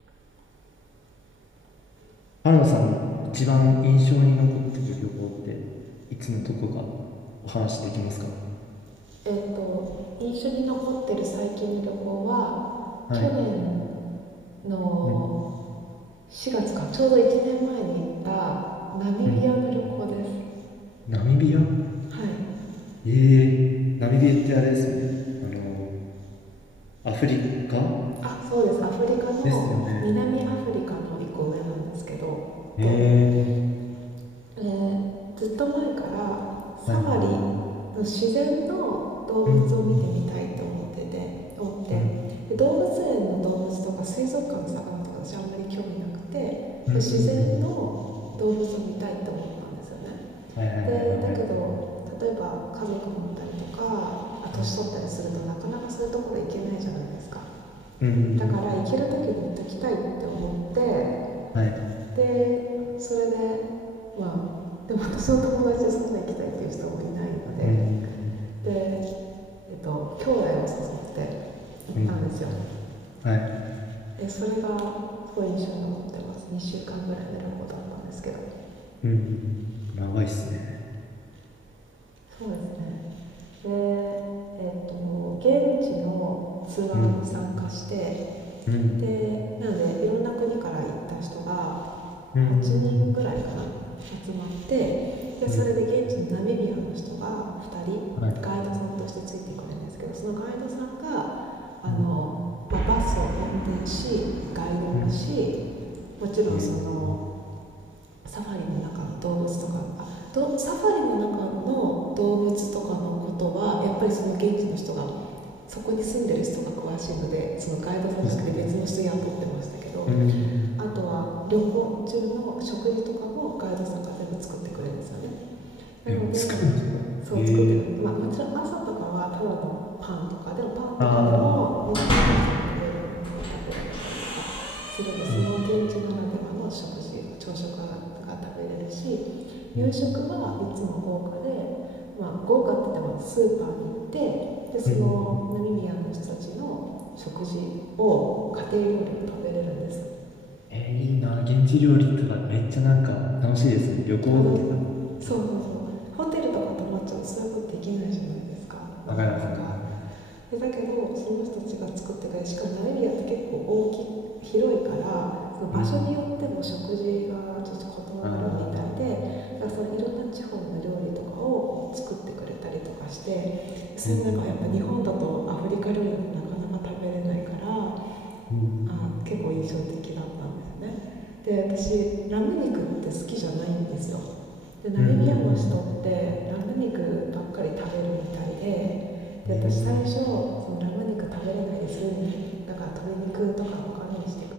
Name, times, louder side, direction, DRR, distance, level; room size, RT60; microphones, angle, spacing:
voice 1, 2.4-3.0 3.3-5.6 6.1-6.9 7.4-8.3 13.1-13.3 15.0-15.1 19.2-19.4 21.1-21.7 23.0-23.5 24.0-25.1 25.4-25.9 27.0-27.9 29.4-30.1 32.8-33.5 36.9-37.3 39.5-40.0 41.9-42.1 46.9-47.6 50.6-51.4 54.5-54.7 58.0-58.6 61.5-61.8 67.6-68.4 71.9-72.2 73.2-73.5 79.0-79.6 79.9-80.8 86.9-87.2 88.7-89.0 92.3-93.2 95.5-95.6 98.2-98.4 101.9-102.1 104.9-105.1 106.5-106.7 107.0-107.2 118.2-118.8 120.1-120.7 126.1-127.0 127.3-127.8 131.0-131.6 135.3-135.5 139.7-139.9 144.9-145.2 150.7-154.5 155.2-155.3 159.1-159.7 165.7-166.1 168.2-169.0 174.0-174.4 178.5-179.2 185.0-185.8 189.4-190.1, left 3 dB, 65° left, 2 dB, 1.2 m, -22 dB
voice 2, 9.3-9.8 10.2-12.5 13.2-13.8 14.6-15.3 16.3-18.5 18.9-20.2 22.1-22.3 28.2-29.6 30.0-32.4 32.8-33.0 34.6-34.9 35.4-36.4 36.9-37.4 37.9-39.0 39.3-41.3 41.6-42.1 42.5-46.5 46.9-47.9 48.4-50.1 50.9-51.7 52.2-54.1 54.5-57.1 58.4-61.1 62.2-62.6 63.1-63.6 64.2-64.4 64.9-67.8 68.6-69.0 69.8-70.7 71.1-71.3 72.1-72.5 74.2-74.9 75.4-75.9 76.1-77.8 78.0-78.3 82.4-82.9 83.6-84.1 84.6-86.4 86.7-88.1 89.0-91.7 92.5-93.7 94.3-94.9 95.4-97.4 97.7-98.0 98.4-99.1 99.7-101.2 101.8-102.3 102.7-104.2 104.5-105.5 106.2-107.2 108.3-109.8 110.3-115.1 115.7-116.5 116.8-119.6 119.9-120.4 120.8-123.0 123.3-124.3 124.8-125.3 126.0-126.7 127.3-128.7 129.0-129.7 130.0-134.4 135.0-137.2 137.5-138.0 138.3-139.2 139.8-140.5 140.8-141.7 142.2-144.4 144.7-146.1 146.5-146.8 147.4-147.7 148.0-148.2 148.5-149.9 154.3-154.6 155.2-155.8 156.2-158.4 158.7-159.7 160.5-161.9 162.3-163.9 164.5-165.3 165.6-167.6 168.1-169.2 169.6-171.8 172.6-173.5 174.0-177.9 178.9-179.8 180.2-180.9 181.4-184.2 184.8-187.2 187.6-188.9 189.5-190.4 190.7-192.5 192.8-194.3, right 3 dB, 85° right, 1 dB, 1.2 m, -27 dB
Boom, 102.7-107.1, right 2 dB, 60° right, 1.9 m, -32 dB
sound 1, 131.6-132.7 133.2-136.0, equal, 25° left, 1.8 m, -28 dB
13.0 x 4.5 x 5.8 m, 2.7 s
cardioid pair, 50°, 20 cm